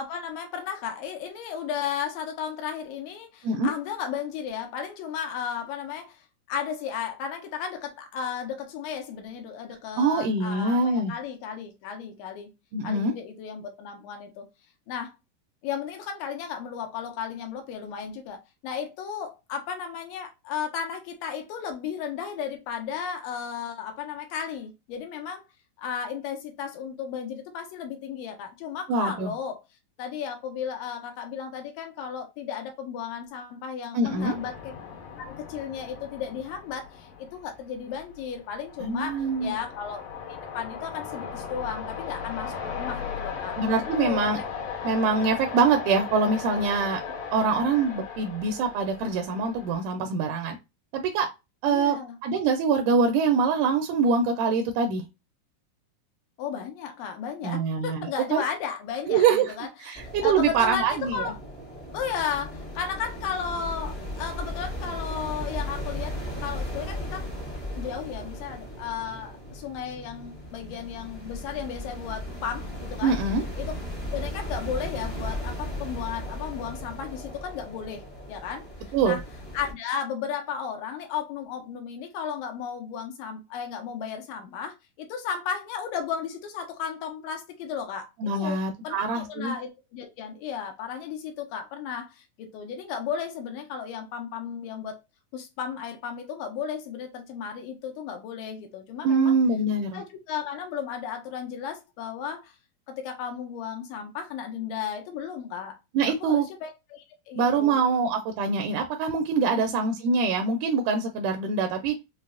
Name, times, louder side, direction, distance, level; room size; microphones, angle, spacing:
voice 1, 0.0-12.5 12.8-14.5 14.9-15.1 15.6-25.4 25.8-29.6 30.0-34.7 35.2-43.6 43.9-44.4 51.7-52.2 56.4-60.0 60.2-61.4 61.9-67.3 67.7-73.7 74.1-95.0 95.3-99.4 99.9-102.6 102.9-105.8 106.1-108.1 109.4-109.8, left 7 dB, 85° left, 2.3 m, -34 dB
voice 2, 10.0-11.1 12.7-13.1 28.9-29.3 33.9-34.3 38.8-39.5 43.6-44.4 44.8-47.0 47.3-50.6 50.9-51.3 51.6-55.1 57.4-58.0 58.3-58.4 59.1-59.5 59.8-61.3 73.0-73.4 78.9-79.2 88.2-89.5 99.0-100.0 105.9-106.5 107.4-112.0, right 4 dB, 85° right, 1.8 m, -24 dB
sound 1, 34.0-49.8, left 6 dB, 65° left, 1.8 m, -37 dB
sound 2, 59.9-79.7, left 1 dB, 20° left, 0.7 m, -36 dB
5.5 x 2.0 x 2.4 m
omnidirectional pair, 4.0 m